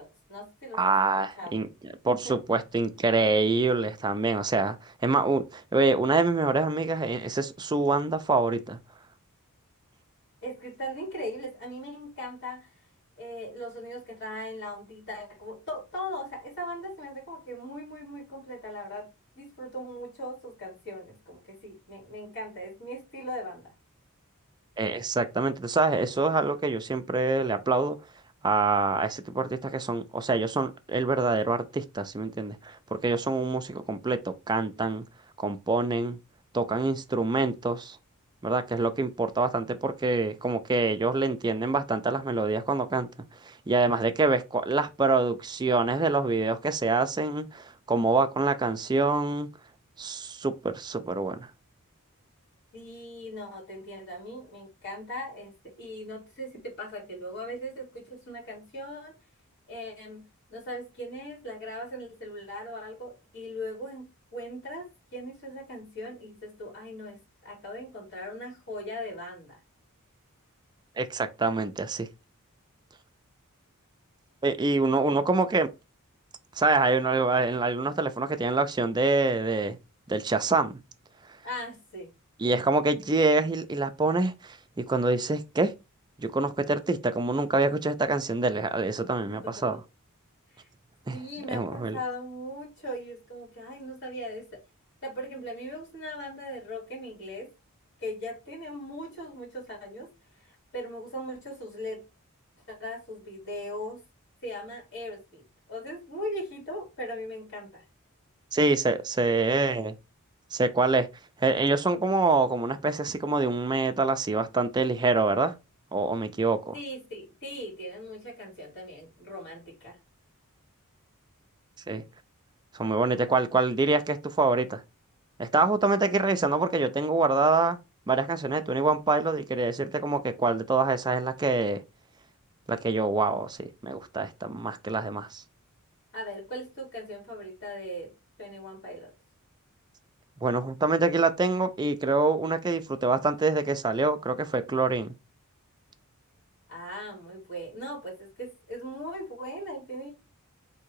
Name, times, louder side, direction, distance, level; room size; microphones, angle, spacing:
voice 1, 0.0-1.6 2.1-2.4 10.4-12.7 13.2-19.1 19.4-23.7 52.7-59.1 59.7-60.2 60.5-67.2 67.4-69.6 81.4-82.1 89.4-89.6 91.1-94.6 95.0-97.5 98.0-100.1 100.4-102.0 102.7-104.0 104.4-105.4 105.7-107.8 116.7-120.0 136.1-138.1 138.4-139.1 146.7-150.1, equal, 55° left, 2.6 m, -39 dB
voice 2, 0.7-1.7 2.0-4.8 5.0-8.8 24.8-28.0 28.4-32.8 33.0-35.0 35.4-36.2 36.5-38.0 38.4-43.1 43.5-49.5 50.0-51.5 71.0-72.1 74.4-75.7 76.6-79.8 80.1-80.8 82.4-85.7 86.2-89.8 91.1-91.2 91.5-92.0 108.5-109.9 110.5-111.1 111.4-115.5 115.9-116.8 121.9-122.0 122.7-124.8 125.4-127.8 128.1-131.8 132.7-135.4 140.4-145.1, right 3 dB, 20° right, 0.4 m, -26 dB
3.7 x 2.8 x 4.6 m
head